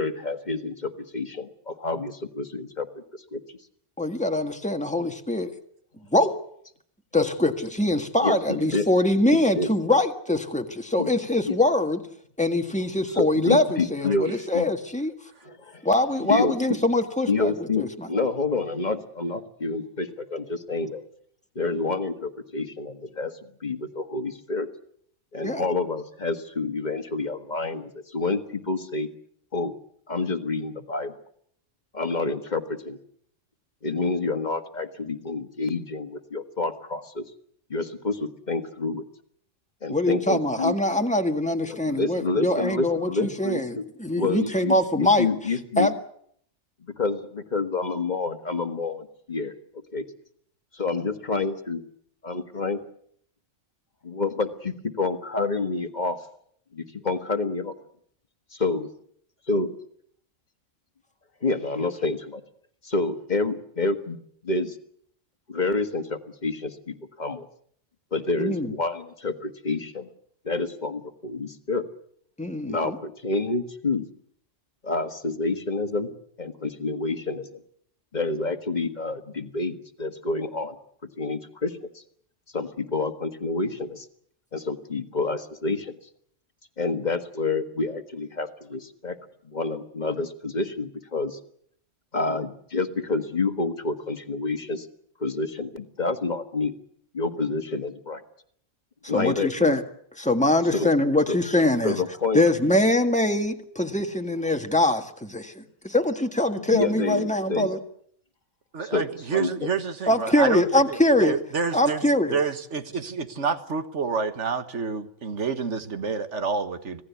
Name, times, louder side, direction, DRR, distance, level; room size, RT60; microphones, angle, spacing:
voice 1, 0.0-3.0 3.3-3.6 8.2-8.9 9.3-9.7 11.0-11.1 11.5-11.6 13.1-14.7 15.4-15.8 16.2-16.5 17.3-21.0 21.5-24.7 25.3-29.1 29.5-29.7 30.1-31.2 31.9-33.0 33.8-37.2 37.7-39.0 39.8-40.7 41.7-43.8 44.1-45.9 47.0-49.5 49.9-50.0 50.7-51.8 52.2-52.8 54.0-56.2 56.7-57.7 58.5-58.9 59.5-59.7 61.4-62.4 62.8-64.2 64.4-64.8 65.5-67.5 68.1-70.1 70.4-71.8 72.7-74.1 74.8-76.1 76.4-77.6 78.1-80.8 81.2-82.0 82.5-84.1 84.5-85.9 86.8-89.2 89.4-91.4 92.1-94.9 95.2-96.7 97.1-98.2 99.1-99.7 100.7-100.9 101.3-101.4 101.8-102.4 106.7-107.7 108.8-109.0 109.3-109.7, left 3 dB, 35° left, 8 dB, 1.7 m, -28 dB
voice 2, 4.0-5.5 6.1-6.3 7.1-12.0 12.4-15.1 15.8-18.1 25.4-25.6 39.9-45.3 45.8-45.9 68.4-68.7 72.4-73.0 99.1-99.8 100.2-102.0 102.3-107.8 110.1-111.4 111.7-112.4, left 1 dB, 5° left, 5 dB, 1.7 m, -23 dB
voice 3, 108.7-112.0 112.3-117.0, right 5 dB, 70° right, 10 dB, 1.8 m, -28 dB
26.0 x 17.5 x 8.4 m, 0.67 s
omnidirectional pair, 1.3 m